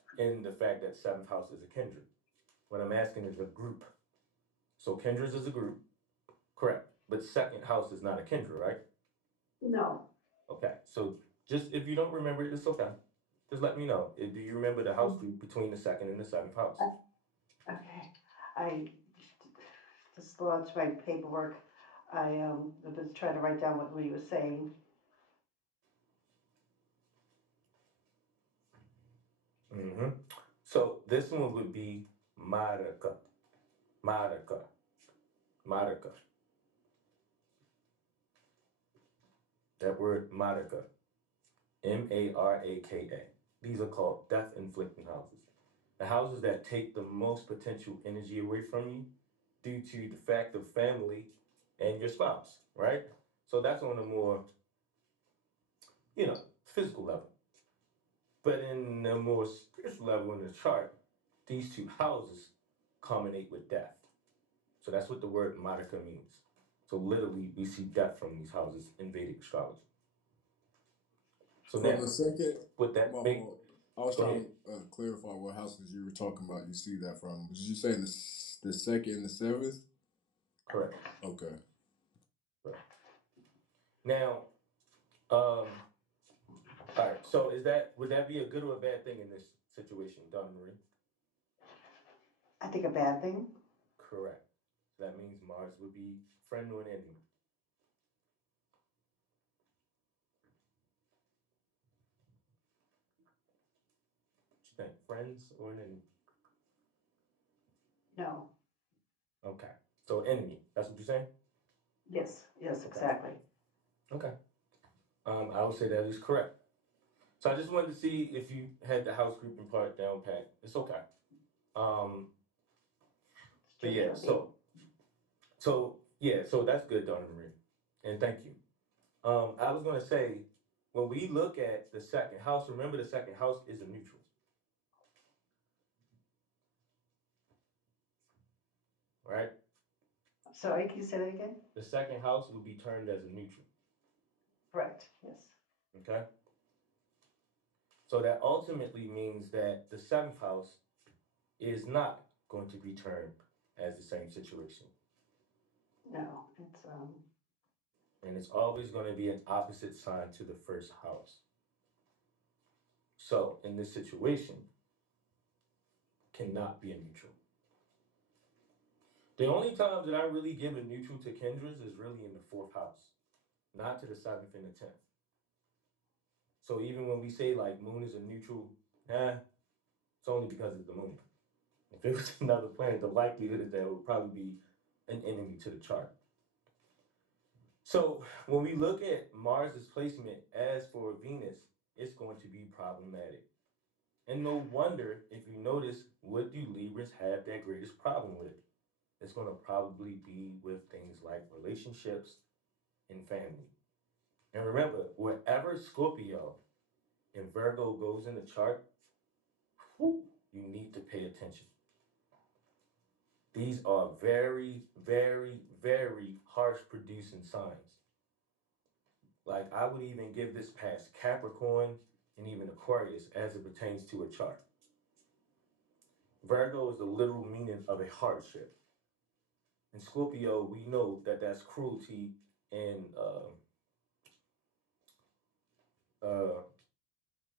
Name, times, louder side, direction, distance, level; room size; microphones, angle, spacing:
voice 1, 0.2-2.0 2.7-3.9 4.8-5.8 6.6-6.8 7.1-8.8 10.5-11.1 11.5-12.9 13.5-16.7 29.7-30.4 30.7-32.0 32.4-33.2 34.0-34.7 35.6-36.2 39.8-40.8 41.8-43.3 43.6-45.2 46.0-49.1 49.6-51.3 51.8-53.1 53.5-54.4 56.2-57.2 58.4-60.9 61.5-62.5 63.0-63.9 64.8-66.2 66.9-69.7 71.7-72.0 72.8-73.4 74.2-74.4 80.7-81.0 82.6-82.8 84.0-84.5 85.3-85.8 87.0-89.5 89.8-90.7 94.0-94.4 95.0-96.2 96.5-97.1 104.8-106.0 109.4-109.7 110.1-111.3 112.9-113.0 114.1-114.3 115.2-116.5 117.4-121.0 121.7-122.2 123.3-123.5 123.8-124.5 125.6-127.5 128.0-128.5 129.2-130.4 130.9-134.0 139.3-139.5 141.8-143.5 146.0-146.2 148.1-150.7 151.6-152.2 152.5-153.3 153.8-154.8 158.2-161.4 163.2-164.6 166.3-167.3 169.4-172.9 173.7-174.9 176.6-178.7 179.1-179.4 180.2-181.2 182.0-184.6 185.1-186.1 187.9-191.6 192.0-193.4 194.3-198.5 199.2-202.3 203.1-203.7 204.5-206.5 207.3-208.8 210.0-210.3 210.5-211.6 213.5-217.8 219.5-222.0 222.4-224.6 226.4-228.7 229.9-232.3 232.7-233.5 236.2-236.6, right 6 dB, 45° right, 0.7 m, -35 dB
voice 2, 9.6-10.0 15.0-15.2 16.8-16.9 17.7-18.9 19.2-19.3 19.6-24.7 81.0-81.1 82.7-83.2 86.9-87.0 91.6-92.1 92.6-93.5 108.2-108.4 112.1-113.4 123.8-124.4 140.5-141.6 144.7-145.3 156.0-157.2 194.4-194.6, left 3 dB, 80° left, 1.4 m, -37 dB
voice 3, 71.8-72.6 73.1-73.5 74.0-79.8 81.2-81.6, left 4 dB, 15° left, 0.4 m, -37 dB
3.7 x 2.9 x 2.3 m
hypercardioid pair, 90°, 30 cm